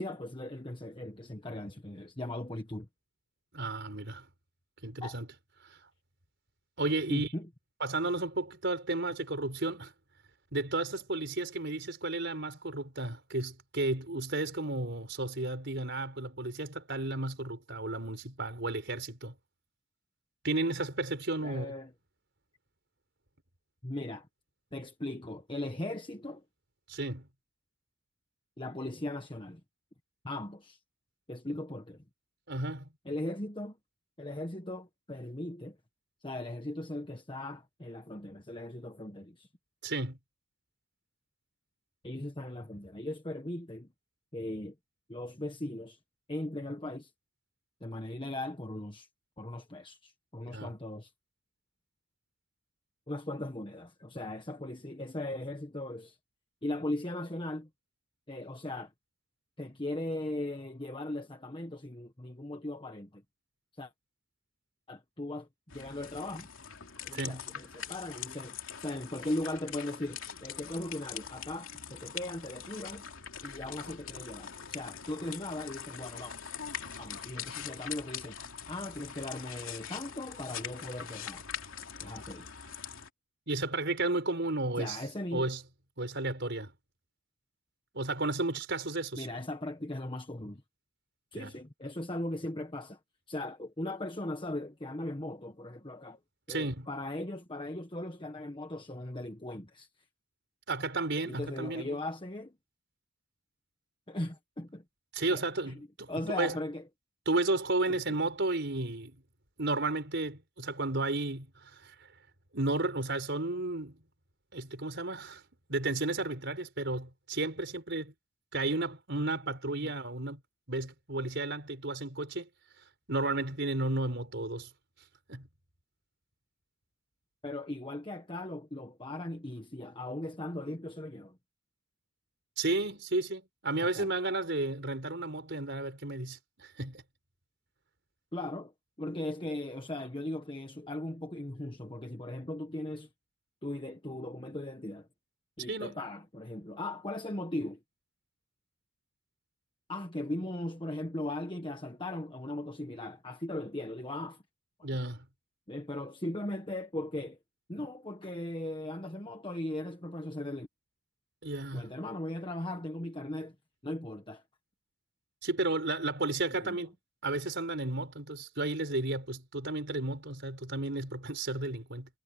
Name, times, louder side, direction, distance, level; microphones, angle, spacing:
voice 1, 0.0-2.9 5.0-5.2 7.1-7.5 21.4-21.9 23.8-24.3 24.7-26.4 28.6-29.6 30.2-30.8 31.3-32.0 33.0-33.8 34.2-35.8 36.2-39.5 42.0-43.9 44.3-44.7 45.1-46.0 46.3-47.1 47.8-49.1 49.4-51.1 53.1-56.2 56.6-57.7 58.3-58.9 59.6-63.2 63.8-63.9 64.9-65.5 65.7-66.5 67.1-73.0 73.4-76.3 77.0-78.4 78.7-81.4 82.0-82.5 84.8-85.5 89.1-90.6 91.3-93.0 93.3-96.2 96.5-99.9 101.2-102.5 104.1-104.8 105.3-106.8 107.9-108.1 119.8-119.9 127.4-131.4 133.8-134.1 138.3-138.7 139.0-143.1 143.6-145.1 145.6-147.8 149.9-154.4 154.8-154.9 155.7-157.4 157.7-160.7 161.7-163.5 163.8-164.4 166.6-166.9, left 1 dB, 25° left, 1.4 m, -38 dB
voice 2, 3.5-4.3 4.8-5.3 6.8-7.3 7.8-9.9 10.5-19.3 20.4-21.7 26.9-27.3 32.5-32.9 39.8-40.2 50.5-50.7 67.1-67.4 83.5-85.0 85.3-85.6 86.0-86.7 87.9-89.3 91.3-91.5 96.5-96.9 100.7-102.0 105.1-106.5 107.3-109.2 109.6-111.9 112.5-114.0 114.5-115.4 115.7-118.1 118.5-120.4 120.7-122.5 123.1-124.7 125.3-125.5 132.6-137.0 145.7-145.9 154.8-155.3 161.4-161.9 165.4-166.9 167.2-172.1, right 2 dB, 55° right, 5.3 m, -33 dB
sound 1, 65.7-83.1, left 8 dB, 70° left, 3.0 m, -43 dB
head